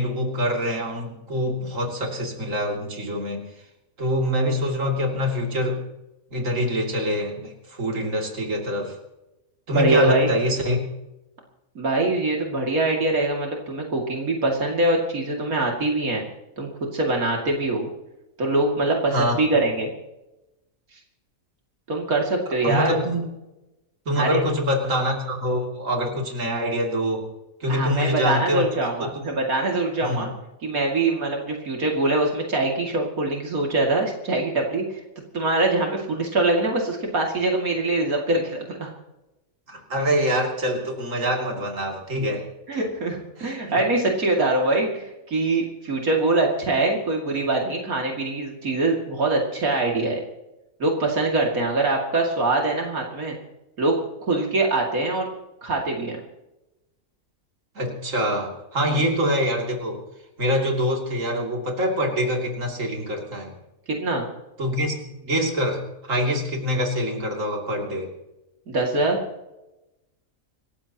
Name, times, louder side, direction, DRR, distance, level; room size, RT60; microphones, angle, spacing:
voice 1, 0.0-3.5 4.0-5.8 6.3-9.0 9.7-10.8 19.1-19.4 22.6-23.3 24.1-27.3 27.6-28.7 29.0-29.1 30.0-30.3 39.7-42.5 43.4-43.8 57.7-60.0 60.4-63.5 64.6-65.8 66.1-68.1, equal, 65° right, 1 dB, 3.2 m, -25 dB
voice 2, 9.7-10.3 11.7-16.2 16.6-17.9 18.4-19.9 21.9-23.0 24.2-24.4 27.7-30.3 30.6-35.0 35.3-38.9 42.7-50.2 50.8-53.3 53.8-55.3 55.6-56.2 58.8-59.0 63.9-64.3 68.7-69.2, right 2 dB, 85° right, 0 dB, 2.9 m, -23 dB
27.5 x 15.0 x 3.0 m, 0.96 s
omnidirectional pair, 1.5 m